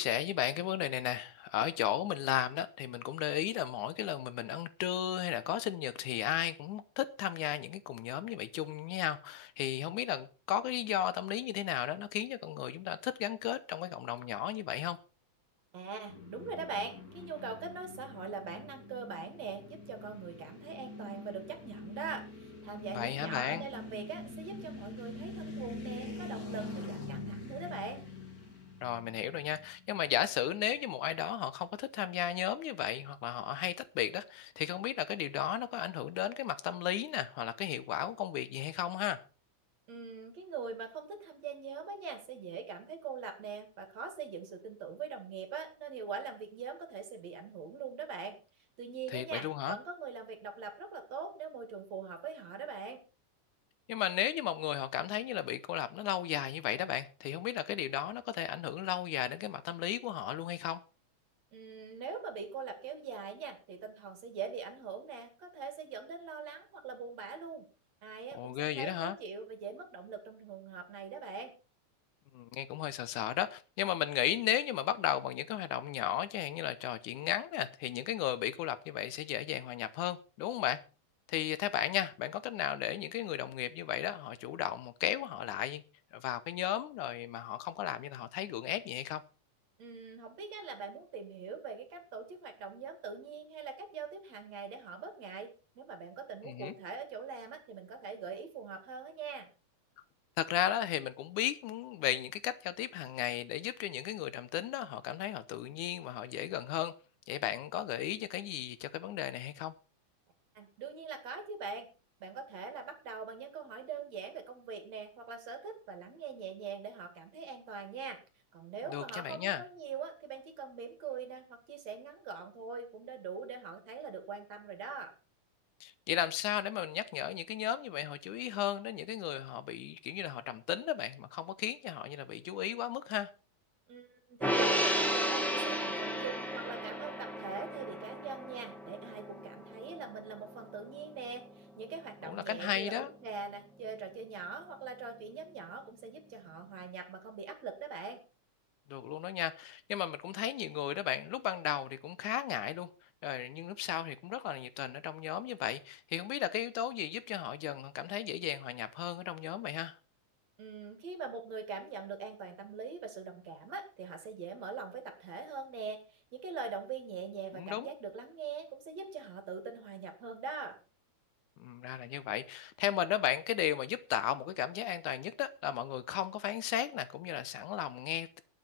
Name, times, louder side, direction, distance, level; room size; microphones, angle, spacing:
voice 1, 0.0-15.0 22.9-23.6 28.8-39.2 49.1-49.8 53.9-60.8 68.3-69.2 72.3-80.8 81.3-85.8 86.1-89.2 96.4-96.7 100.4-106.9 107.3-109.7 118.9-119.6 125.8-133.3 142.2-143.1 148.9-152.9 153.2-159.9 167.5-167.9 171.6-178.3, left 12 dB, 80° left, 2.3 m, -35 dB
voice 2, 15.7-28.1 39.9-48.4 48.8-53.0 61.5-67.7 68.0-71.5 89.8-95.5 95.8-99.5 110.6-111.9 112.2-118.2 118.5-125.1 133.9-148.2 160.6-170.8, right 5 dB, 60° right, 3.4 m, -42 dB
sound 1, 16.1-30.3, left 2 dB, 30° left, 2.5 m, -45 dB
Gong, 134.4-141.0 141.4-141.5, equal, ahead, 1.2 m, -34 dB
19.5 x 8.0 x 4.4 m
omnidirectional pair, 3.5 m